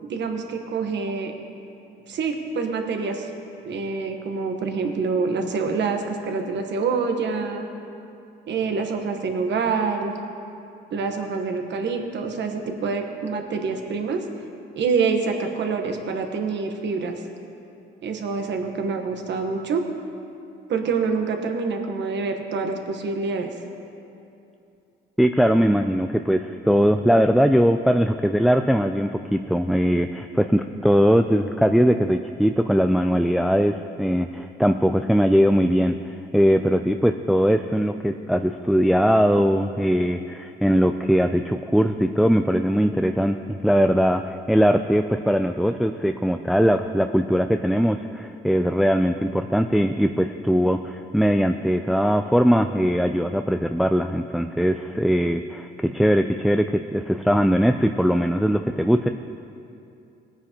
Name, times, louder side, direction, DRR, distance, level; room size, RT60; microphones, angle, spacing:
voice 1, 0.0-1.3 2.1-3.3 3.6-7.7 8.5-10.1 10.9-14.2 14.8-17.2 18.0-19.8 20.7-23.5, right 4 dB, 65° right, 4 dB, 1.2 m, -26 dB
voice 2, 25.2-36.0 36.3-59.1, equal, ahead, 7 dB, 0.3 m, -20 dB
18.0 x 9.6 x 2.9 m, 2.7 s
cardioid pair, 90°, 20 cm